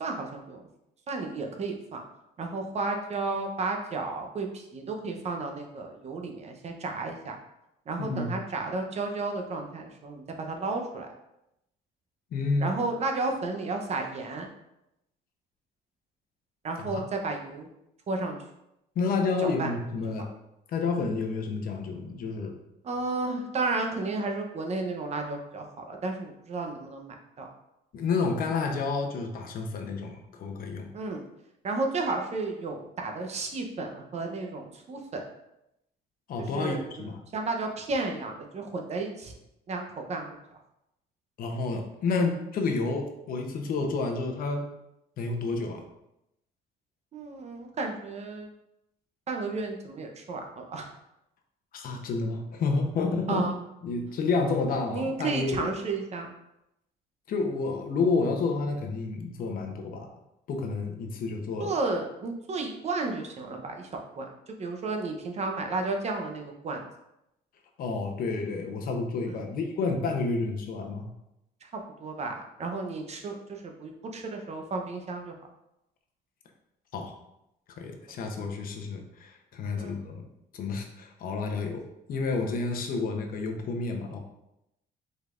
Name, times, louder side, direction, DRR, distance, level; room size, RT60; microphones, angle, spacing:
voice 1, 0.0-0.6 1.1-2.0 2.4-7.4 7.9-11.1 12.6-14.5 16.6-17.7 18.1-18.4 19.4-19.7 22.8-27.5 30.9-31.2 31.6-35.2 36.5-37.1 37.3-39.3 39.7-40.4 47.1-48.5 49.3-50.9 53.3-53.6 54.9-56.3 61.6-64.3 64.6-66.8 69.3-69.4 71.6-75.3 79.8-80.0, right 3 dB, 40° right, 3 dB, 0.8 m, -33 dB
voice 2, 8.0-8.3 12.3-12.7 16.9-17.0 19.0-20.3 20.7-22.5 27.9-30.9 36.3-37.2 41.4-44.7 45.2-45.8 51.7-53.4 53.8-55.7 57.3-60.1 60.5-61.7 67.8-71.1 76.9-77.1 77.8-80.2 80.5-81.8 82.1-84.2, left 4 dB, 60° left, 3 dB, 0.8 m, -30 dB
5.2 x 4.0 x 2.5 m, 0.85 s
cardioid pair, 110°, 17 cm